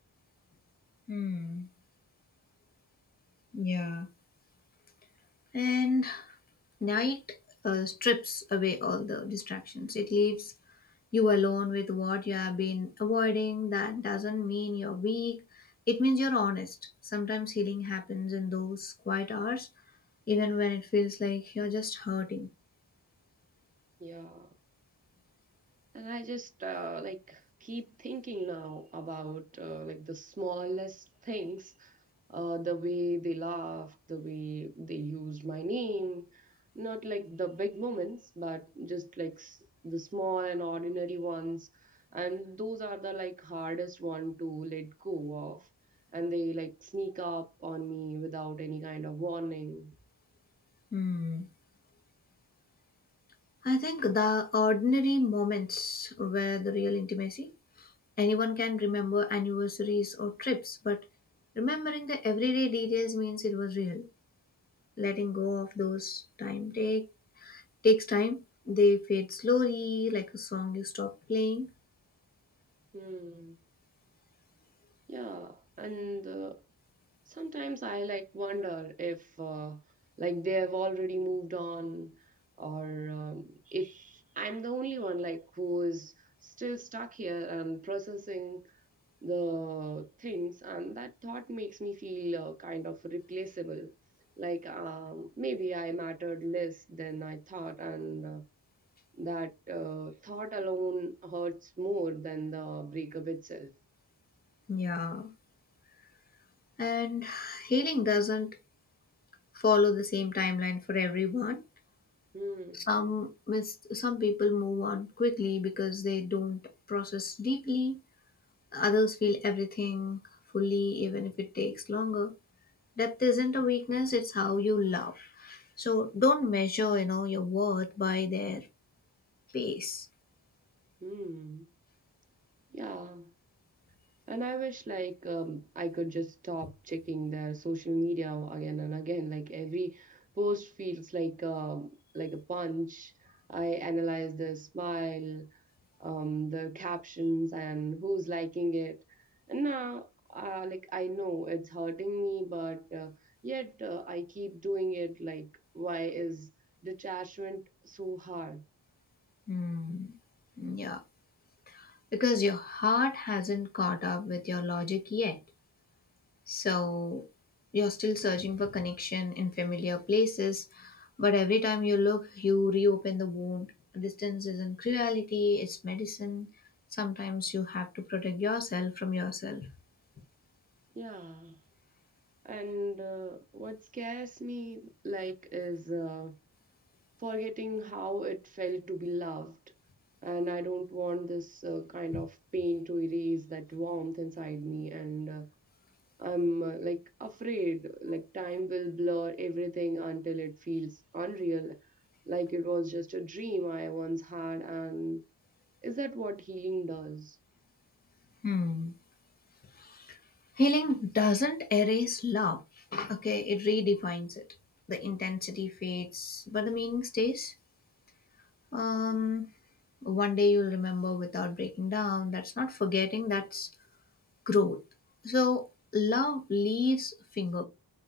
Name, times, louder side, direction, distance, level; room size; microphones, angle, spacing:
voice 1, 1.1-1.7 3.5-4.1 5.5-6.4 6.8-7.4 7.6-10.5 11.1-19.7 20.3-22.5 50.9-51.5 53.6-57.5 57.8-57.9 58.2-61.0 61.6-64.1 65.0-67.0 67.4-71.7 104.7-105.3 106.8-108.5 109.5-111.6 112.7-116.6 116.9-118.0 118.7-120.2 120.5-122.3 123.0-128.7 129.5-130.1 159.5-160.1 160.6-161.0 161.7-165.4 166.5-167.2 167.7-176.5 176.9-179.7 192.1-192.2 208.4-208.9 209.8-210.2 210.6-214.4 214.9-217.5 218.7-219.5 220.0-223.7 224.5-224.8 225.2-225.6 225.9-227.6, left 4 dB, 20° left, 0.6 m, -30 dB
voice 2, 24.0-24.5 25.9-32.0 32.3-36.5 36.7-39.6 39.8-45.7 46.1-49.9 72.9-73.6 75.1-76.6 77.3-79.8 80.2-82.2 82.6-86.1 86.4-88.6 89.2-93.9 94.4-98.4 99.2-103.7 112.3-112.8 131.0-131.7 132.7-133.3 134.3-145.5 146.0-149.0 149.5-153.2 153.4-156.5 156.8-158.6 181.0-181.5 182.4-186.3 187.2-189.6 190.2-195.5 196.2-201.8 202.3-205.2 205.8-207.4, right 2 dB, 20° right, 0.5 m, -36 dB
4.0 x 2.3 x 2.2 m
wide cardioid pair, 60°, 43 cm